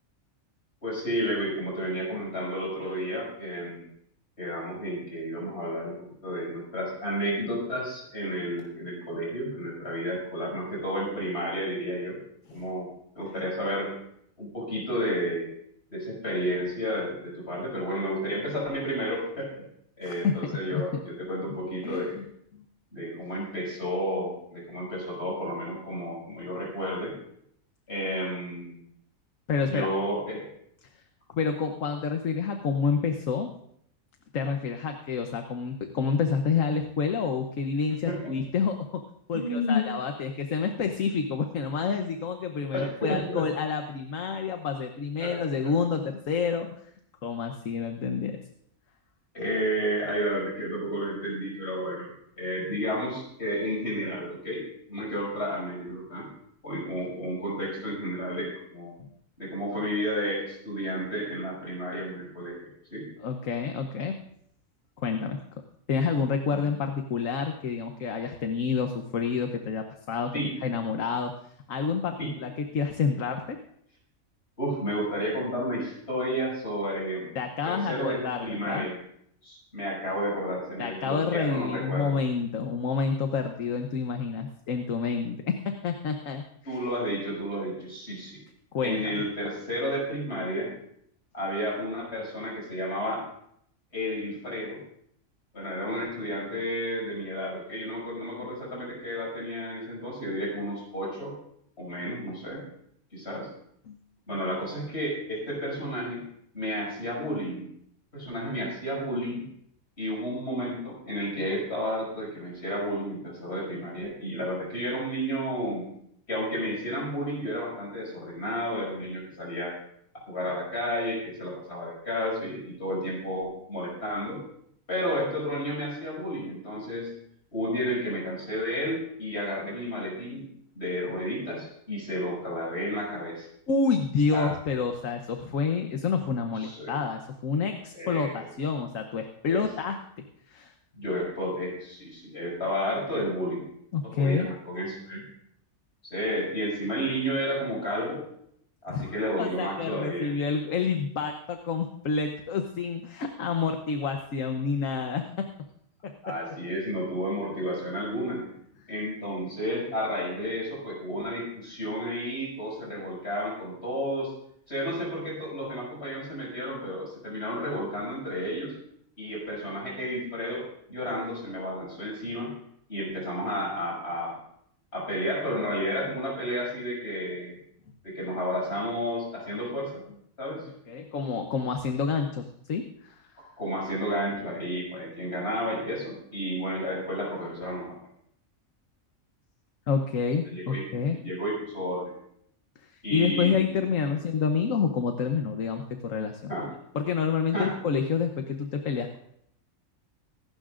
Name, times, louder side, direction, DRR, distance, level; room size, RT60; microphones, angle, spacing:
voice 1, 0.8-3.9 4.4-5.9 6.2-12.2 12.5-12.9 13.1-13.9 14.4-15.5 15.9-19.6 20.0-22.1 22.9-27.1 27.9-28.8 29.6-30.4 38.1-38.2 39.3-39.9 42.7-43.5 45.2-45.4 49.3-52.1 52.4-56.3 56.6-58.9 59.4-62.6 62.9-63.0 66.5-66.6 70.3-70.5 72.2-72.3 74.6-79.0 79.4-82.2 86.6-88.4 88.8-90.7 91.3-93.2 93.9-94.8 95.5-101.3 101.8-102.7 103.1-103.5 104.3-106.2 106.5-107.6 108.1-109.4 110.0-115.9 116.3-119.7 120.3-124.4 124.9-127.1 127.5-130.5 130.7-133.5 134.3-134.5 136.6-137.0 137.9-138.5 139.5-139.6 140.9-143.7 144.0-145.2 146.0-148.2 148.8-150.3 156.2-158.4 158.9-164.3 164.7-168.8 169.2-172.5 172.9-174.4 174.9-177.6 178.0-180.0 180.4-180.6 183.6-187.9 190.5-190.8 191.1-192.1 193.0-193.7 196.5-196.7 197.5-197.7, equal, 50° left, -4 dB, 6.7 m, -31 dB
voice 2, 20.1-20.8 21.8-22.2 22.5-22.6 29.5-29.9 31.3-33.5 34.3-39.0 39.3-46.7 47.2-48.4 59.0-59.1 63.2-64.2 65.0-65.4 65.9-70.3 70.6-71.3 71.7-73.6 77.3-78.9 80.8-86.9 88.7-89.2 103.9-104.0 133.7-140.0 140.5-140.7 143.9-144.5 148.9-155.5 156.0-156.4 180.9-183.2 189.9-191.2 192.8-199.2, left 5 dB, 70° left, 5 dB, 1.3 m, -28 dB
25.0 x 12.0 x 2.5 m, 0.70 s
omnidirectional pair, 1.5 m